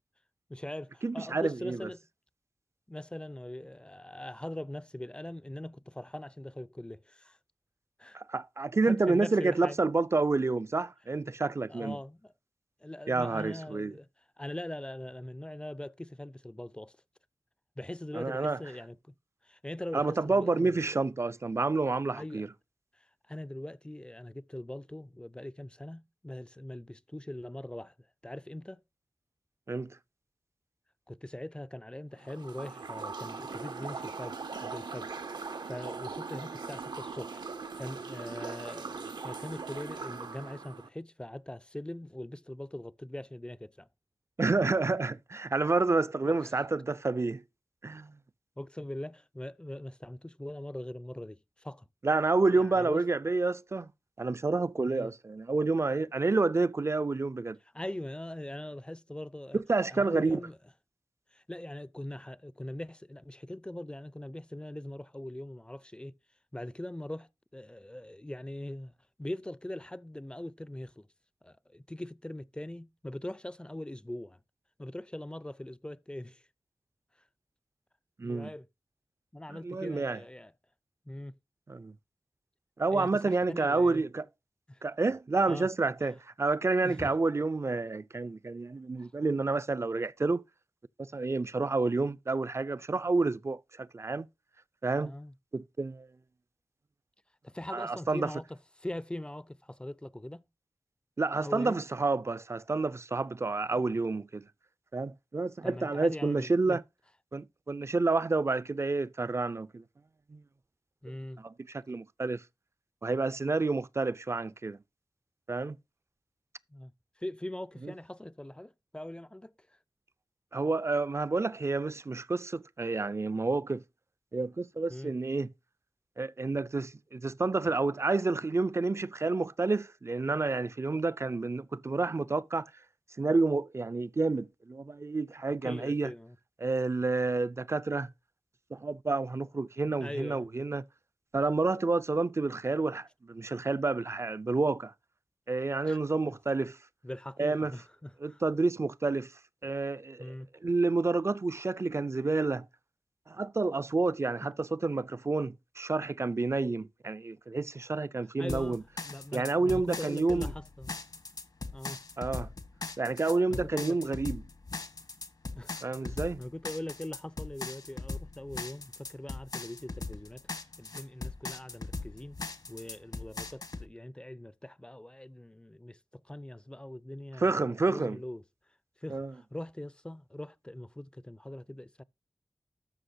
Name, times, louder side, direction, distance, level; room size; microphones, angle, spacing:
voice 1, 0.5-2.1 2.9-7.4 8.0-8.2 8.8-9.8 11.7-12.3 12.8-14.1 14.4-16.9 17.8-19.1 19.4-20.9 22.1-22.4 22.9-27.9 28.2-28.8 31.1-35.1 35.7-37.5 37.8-43.9 46.2-46.5 48.6-51.9 52.5-53.0 54.9-55.1 57.7-59.6 59.9-60.6 61.3-66.1 66.5-68.9 69.2-71.1 71.4-74.4 74.8-76.4 78.2-78.7 79.3-80.5 81.1-81.3 82.9-84.0 84.7-84.8 85.5-85.7 86.8-87.1 89.0-89.1 95.0-95.3 97.4-100.4 101.4-101.8 105.6-106.8 111.0-111.4 116.7-116.9 117.2-119.8 124.9-125.1 127.6-127.7 135.6-136.4 140.0-140.5 145.8-146.0 146.3-146.4 147.0-148.4 149.6-149.7 150.2-150.5 158.4-161.0 161.7-162.0 163.5-164.1 165.5-165.9 166.4-170.4 170.8-172.4 172.7-178.4 179.0-182.0, left 1 dB, 15° left, 0.5 m, -41 dB
voice 2, 1.0-1.8 8.1-12.0 13.1-13.9 18.1-18.6 19.9-22.5 29.7-30.0 44.4-47.4 47.8-48.1 52.0-53.9 54.2-57.6 59.5-60.4 78.2-78.5 79.5-80.2 81.7-81.9 82.8-84.3 84.8-90.4 91.0-94.3 94.8-95.1 95.5-96.1 97.7-98.3 101.2-104.5 104.9-106.8 107.3-109.8 110.3-110.4 111.4-112.4 113.0-114.8 115.5-115.8 117.8-117.9 120.5-123.8 124.3-125.5 126.2-132.7 133.2-136.1 136.6-138.1 138.7-140.8 141.3-144.9 145.5-146.8 147.4-147.7 148.2-149.3 149.6-150.3 150.6-152.7 153.3-158.8 159.3-160.5 162.2-162.5 163.0-164.4 165.8-166.4 177.4-178.2 179.1-179.3, right 3 dB, 35° right, 0.4 m, -29 dB
Wet FX, 32.2-40.9, right 4 dB, 75° right, 0.8 m, -40 dB
sound 1, 158.5-173.9, left 3 dB, 60° left, 1.2 m, -39 dB
13.0 x 6.3 x 2.7 m
cardioid pair, 50°, 8 cm